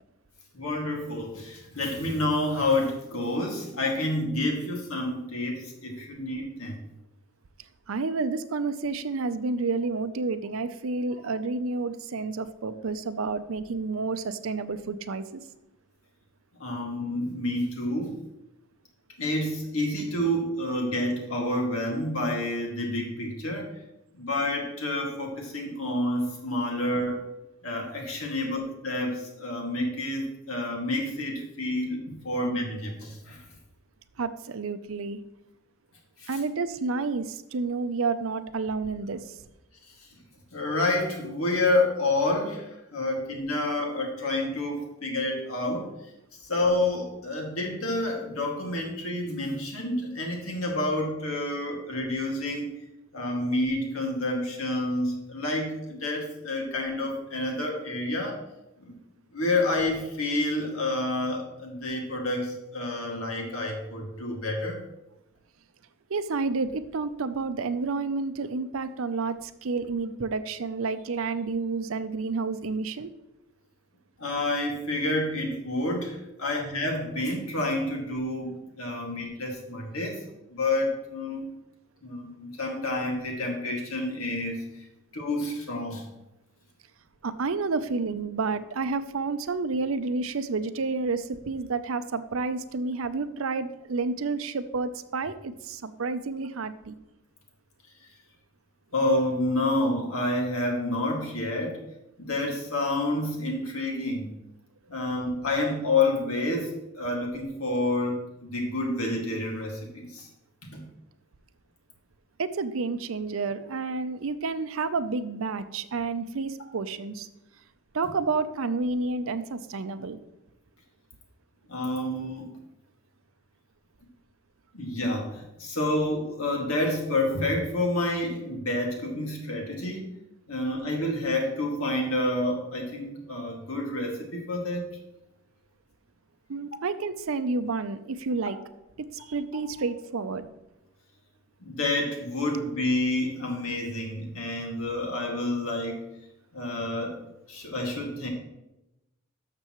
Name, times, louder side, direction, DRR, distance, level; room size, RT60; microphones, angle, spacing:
voice 1, 0.5-6.8 16.6-18.1 19.2-23.7 24.1-27.2 27.6-33.4 36.2-36.3 40.5-45.9 46.4-52.7 53.1-58.4 58.8-59.0 59.3-64.8 74.2-80.2 80.5-81.4 82.0-84.8 85.1-86.0 98.9-101.8 102.2-104.4 104.9-110.3 110.6-110.8 121.7-122.5 124.7-130.1 130.5-134.8 141.6-146.0 146.5-147.1 147.5-148.3, left 1 dB, 85° left, 0 dB, 2.1 m, -29 dB
voice 2, 7.9-15.4 34.2-35.2 36.3-39.4 66.1-73.1 87.2-97.0 112.4-117.3 117.9-120.2 136.5-138.6 139.0-140.4, right 4 dB, 70° right, 13 dB, 0.6 m, -30 dB
12.0 x 6.8 x 3.0 m, 0.94 s
head